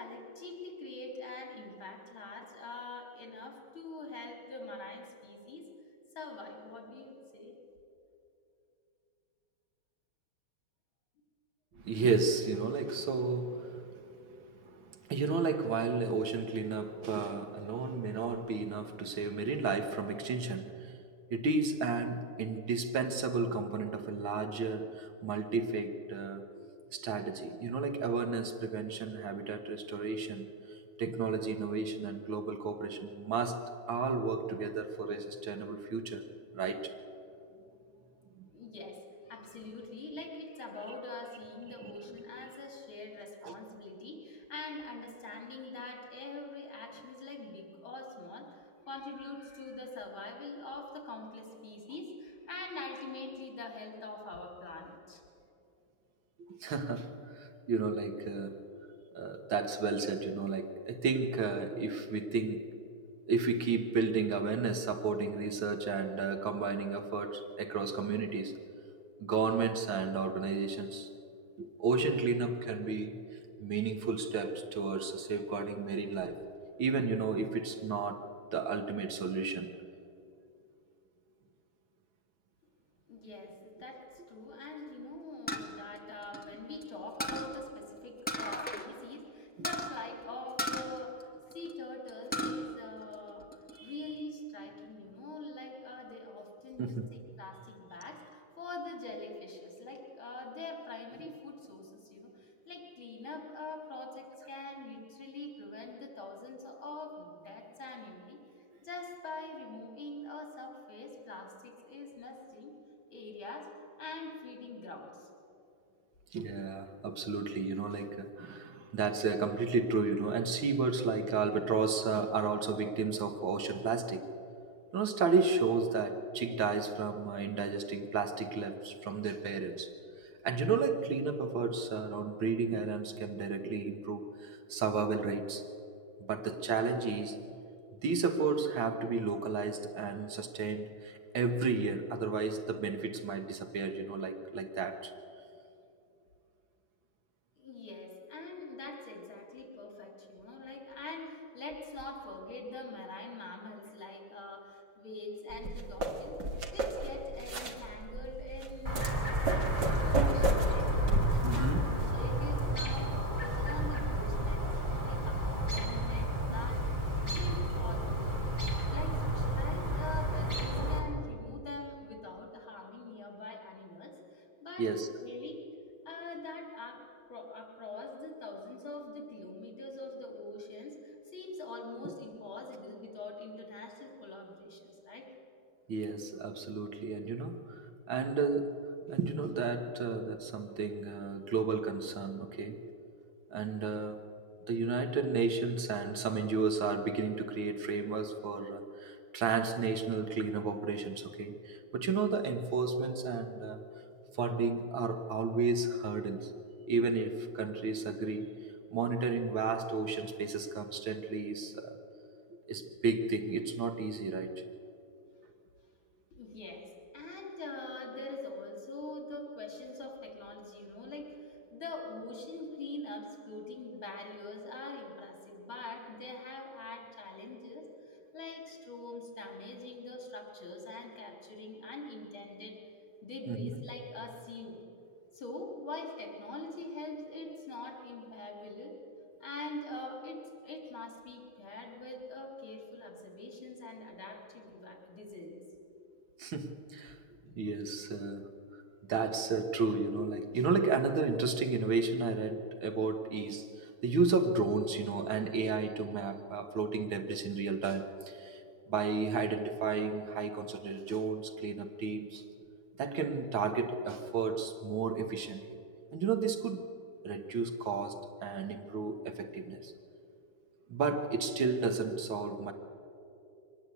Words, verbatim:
collectively create an impact large uh, enough to help the marine species survive. What do you say? Yes, you know, like so. You know, like while the ocean cleanup uh, alone may not be enough to save marine life from extinction, it is an indispensable component of a larger multi-fact uh, strategy. You know, like awareness, prevention, habitat restoration, technology innovation, and global cooperation must all work together for a sustainable future, right? Yes, absolutely. Like it's about uh, seeing the ocean as a shared responsibility and understanding that every action is like big or small contributes to the survival of the countless species and ultimately the health of our planet. you know like uh, uh, that's well said. You know like I think uh, if we think if we keep building awareness, supporting research, and uh, combining efforts across communities, governments, and organizations, ocean cleanup can be meaningful steps towards safeguarding marine life, even you know if it's not the ultimate solution. Yes, that's true. And you know that uh, when we talk about a specific uh, species, the flight of the sea turtles is uh, really striking. You know, like uh, they often mistake plastic bags for the jellyfishes, like uh, their primary food sources. You know, like cleanup uh, projects can literally prevent the thousands of deaths annually just by removing a surface plastics is nesting areas and feeding grounds. Yeah, absolutely. You know, like uh, that's uh, completely true. You know, and seabirds like albatross uh, are also victims of ocean plastic. You know, studies shows that chick dies from uh, indigesting plastic left from their parents. And you know, like cleanup efforts uh, around breeding islands can directly improve survival rates. But the challenge is these efforts have to be localized and sustained every year. Otherwise, the benefits might disappear. You know, like like that. Yes, and that's exactly perfect, you know, like, and let's not forget the marine mammals like uh, whales and the dolphins, which get entangled in plastics every day. One mistake is uh, on the cruise lines, like abandoning nets that fill all over. Like specialized uh, vessels can remove them without harming nearby animals, but Yes. failing uh, that acro- across the thousands of the kilometers of the oceans seems almost impossible without international collaborations, right? Yes, absolutely, and you know, and uh, and you know that uh, that's something uh, global concern. Okay, and uh, the United Nations and some N G Os are beginning to create frameworks for uh, transnational cleanup operations. Okay, but you know the enforcements and uh, funding are always hurdles. Even if countries agree, monitoring vast ocean spaces constantly is uh, is big thing. It's not easy, right? Yes, and uh, there is also the questions of technology, you know, like the ocean cleanups floating barriers are impressive, but they have had challenges like storms damaging the structures and capturing unintended debris like a seaweed. So, while technology helps, it's not infallible and uh, it, it must be paired with uh, careful observations and adaptive deva- designs. Yes, uh, that's uh, true. You know, like you know, like another interesting innovation I read about is the use of drones. You know, and A I to map uh, floating debris in real time by identifying high concentrated zones, cleanup teams that can target efforts more efficiently. And you know, this could reduce cost and improve effectiveness, but it still doesn't solve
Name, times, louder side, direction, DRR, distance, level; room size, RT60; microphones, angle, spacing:
voice 1, 0.0-5.7 6.2-7.5 38.5-55.2 83.1-93.5 93.8-108.4 108.8-112.8 113.1-113.7 114.0-115.3 147.6-156.4 156.7-166.8 167.2-168.3 168.8-174.9 175.2-175.6 176.1-177.0 177.3-185.3 216.3-232.8 233.2-234.8 235.3-239.0 239.4-245.6 247.4-247.5, left 2 dB, 75° left, 2 dB, 4.5 m, -44 dB
voice 2, 11.7-14.0 14.6-21.0 21.3-26.5 26.9-36.3 36.5-36.9 38.4-38.5 43.4-43.5 56.4-58.6 59.1-62.7 63.3-68.6 69.2-71.1 71.6-76.4 76.8-79.7 93.8-94.0 96.8-97.0 116.3-124.2 124.9-135.6 136.2-137.4 138.0-145.1 161.4-161.8 174.8-175.1 185.9-188.8 189.1-192.8 193.5-194.3 194.7-203.8 204.3-206.5 206.9-208.5 208.9-212.0 212.7-214.6 233.5-233.7 246.4-247.2 247.6-248.5 249.1-258.6 258.9-262.4 263.0-265.8 266.1-266.9 267.2-269.9 270.9-272.7, right 4 dB, 70° right, 6 dB, 2.2 m, -33 dB
sound 1, 85.5-86.8 87.2-87.5 88.3-88.9 89.1-89.2 89.6-89.9 90.6-91.7 92.1-92.6 93.0-93.8, left 1 dB, 5° left, 1.4 m, -36 dB
sound 2, 155.5-162.1, right 1 dB, 55° right, 2.6 m, -32 dB
Chirp tweet, 158.9-171.0, equal, 20° right, 4.0 m, -32 dB
23.5 x 19.5 x 8.5 m, 2.7 s
omnidirectional pair, 2.2 m